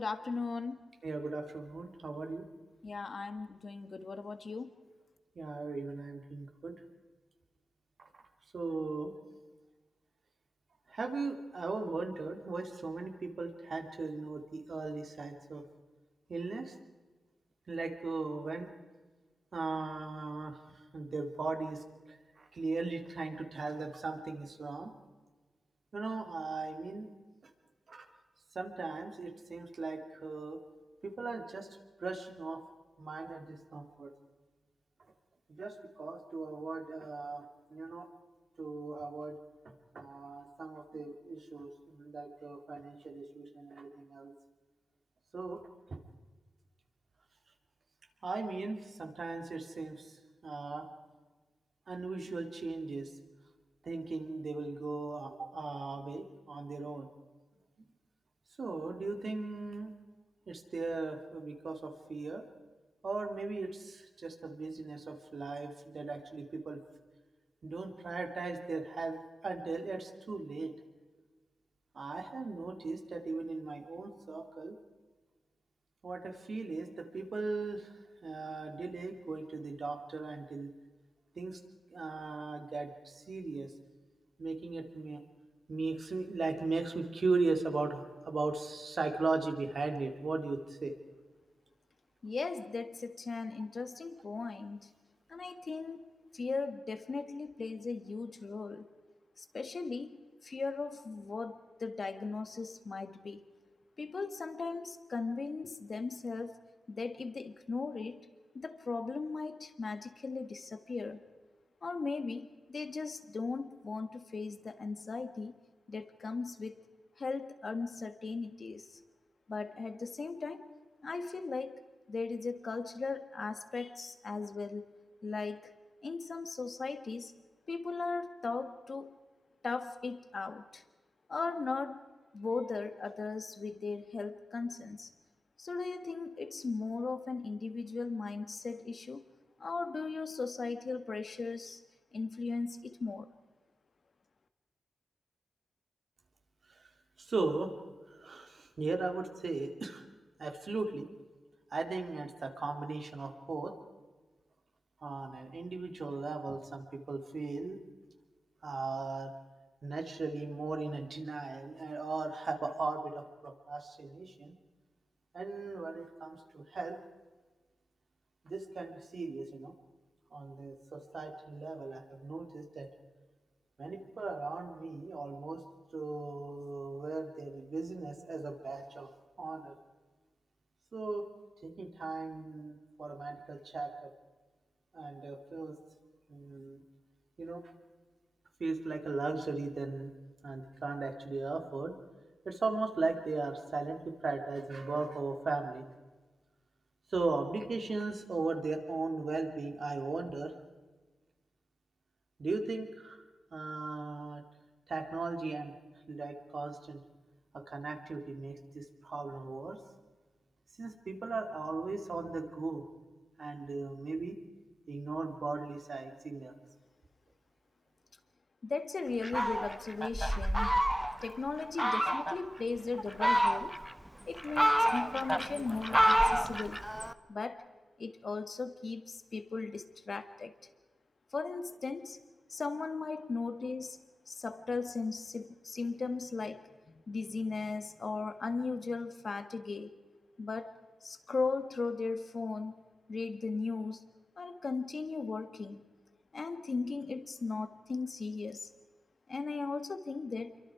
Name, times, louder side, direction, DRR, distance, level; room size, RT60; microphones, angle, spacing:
voice 1, 0.0-0.8 2.8-4.7 92.2-94.9 95.3-96.0 96.3-98.9 99.4-103.5 104.0-106.5 106.9-108.3 108.5-111.2 111.8-115.6 115.9-116.9 117.2-119.0 119.5-120.7 121.0-121.8 122.1-124.8 125.2-125.7 126.0-127.3 127.7-129.2 129.6-130.8 131.3-132.0 132.3-135.1 135.6-139.2 139.6-141.8 142.1-143.3 218.6-220.8 221.2-223.8 224.3-226.8 227.3-227.6 228.0-230.5 231.3-232.2 232.5-234.0 234.3-236.7 237.1-240.0 240.4-240.7 241.0-242.7 243.1-244.0 244.4-245.8 246.3-248.7 249.3-250.6, left 4 dB, 50° left, 9 dB, 1.6 m, -37 dB
voice 2, 1.0-2.4 5.3-6.8 8.0-8.1 8.5-9.1 10.9-15.6 16.3-16.7 17.7-18.7 19.5-20.6 20.9-24.9 25.9-27.1 27.4-27.5 27.9-28.1 28.5-30.6 31.0-31.7 32.0-32.6 33.0-34.1 35.5-38.1 38.6-39.4 39.9-44.3 45.3-45.6 45.9-46.0 48.2-50.2 50.4-50.9 51.9-53.1 53.8-57.1 58.6-59.9 60.5-62.5 63.0-66.8 67.6-69.2 69.4-70.7 71.9-74.8 76.0-77.9 78.2-80.7 81.4-81.6 81.9-83.7 84.4-85.2 85.7-90.9 146.7-146.9 147.2-147.8 148.1-150.0 150.4-151.1 151.7-153.7 155.0-157.8 158.6-159.3 159.8-164.6 165.3-167.0 168.4-169.7 170.3-172.9 173.8-175.6 175.9-179.1 179.4-179.7 180.9-181.3 181.6-184.1 184.9-185.8 186.3-186.8 187.4-187.6 188.6-190.1 190.4-191.9 192.4-195.8 197.1-200.5 202.4-203.2 203.5-204.4 204.9-205.7 206.1-207.0 207.5-209.8 210.8-212.8 213.4-214.4 214.9-216.5, right 3 dB, 60° right, 4 dB, 2.6 m, -38 dB
Fowl, 219.2-221.3 221.8-222.4 223.0-223.9 224.3-227.1, equal, 5° right, 1.0 m, -29 dB
27.0 x 24.0 x 4.9 m, 1.3 s
cardioid pair, 75°, 0 cm